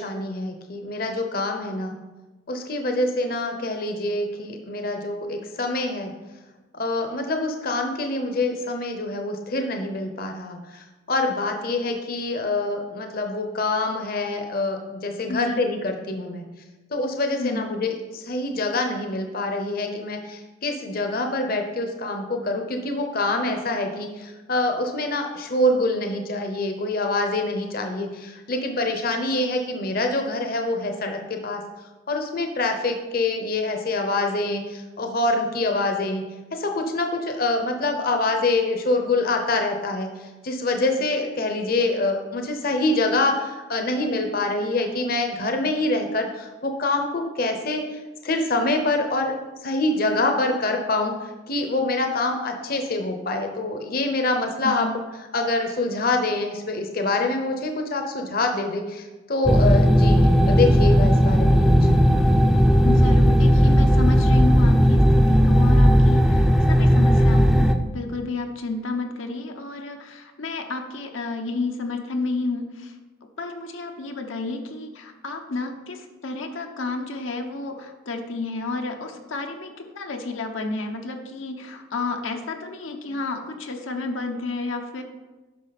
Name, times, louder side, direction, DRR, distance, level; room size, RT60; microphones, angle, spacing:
voice 1, 0.0-1.9 2.5-6.1 6.7-16.4 16.9-31.6 32.1-36.2 36.5-49.3 49.6-54.9 55.3-61.9, left 2 dB, 50° left, 5 dB, 0.8 m, -25 dB
voice 2, 15.3-15.7 17.4-17.7 54.6-54.9 62.8-67.7 67.9-72.9 73.4-85.0, left 3 dB, 85° left, 4 dB, 0.9 m, -31 dB
sound 1, 59.4-67.7, equal, ahead, 0.5 m, -16 dB
9.5 x 6.0 x 4.1 m, 1.2 s
head